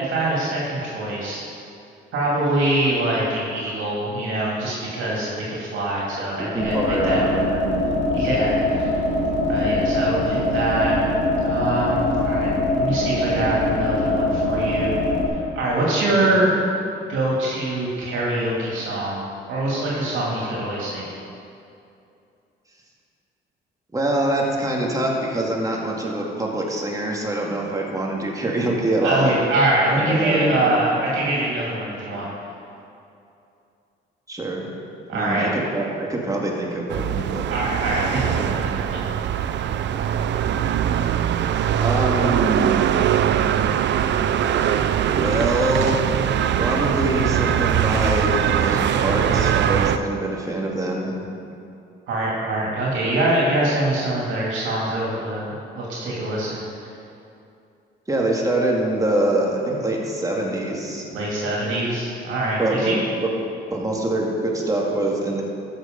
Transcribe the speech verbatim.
If I had a second choice, probably like an eagle, you know, just because they could fly, so I think I'd pick that. Yeah. Right, so I would pick that. Um, alright, let me see if I got another one for you. Alright, what's your go-to karaoke song? Or what's like the song you could always sing? Well, that's kind of tough because I'm not much of a public singer, so I don't know if I'd want to do karaoke at all. Okay, alright, let me give you, uh, I can give you another one if you want. Sure. Alright. I could, I could probably think of one. Alright, alright, think of one. Um, well, probably something by Arts. I've always kind of been a fan of them. Alright, alright, okay, you gotta, you gotta send me some of their songs. I would uh, love to take a listen. Yeah, they started in the, I think, late seventies. Late seventies? Alright. But, but most of their good stuff was in the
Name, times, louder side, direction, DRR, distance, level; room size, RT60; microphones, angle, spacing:
voice 1, 0.0-1.4 2.1-7.2 8.1-9.0 9.5-11.0 11.4-14.9 15.3-16.6 17.1-19.2 19.5-21.1 29.0-32.2 35.1-35.5 37.5-39.0 52.1-56.6 61.1-62.9, right 1 dB, 80° right, -5 dB, 2.5 m, -24 dB
voice 2, 6.4-7.8 12.4-12.6 16.1-16.4 23.9-29.3 30.1-30.6 34.3-34.7 35.1-37.5 40.5-40.6 41.8-42.9 45.1-46.0 46.6-51.2 58.1-61.0 62.5-63.3 63.7-65.4, right 1 dB, 15° right, -2 dB, 2.1 m, -24 dB
sound 1, 6.6-15.3, left 1 dB, 65° left, 2.0 m, -22 dB
sound 2, 36.9-50.0, right 9 dB, 65° right, 0.5 m, -21 dB
13.0 x 6.7 x 5.2 m, 2.6 s
cardioid pair, 90°, 20 cm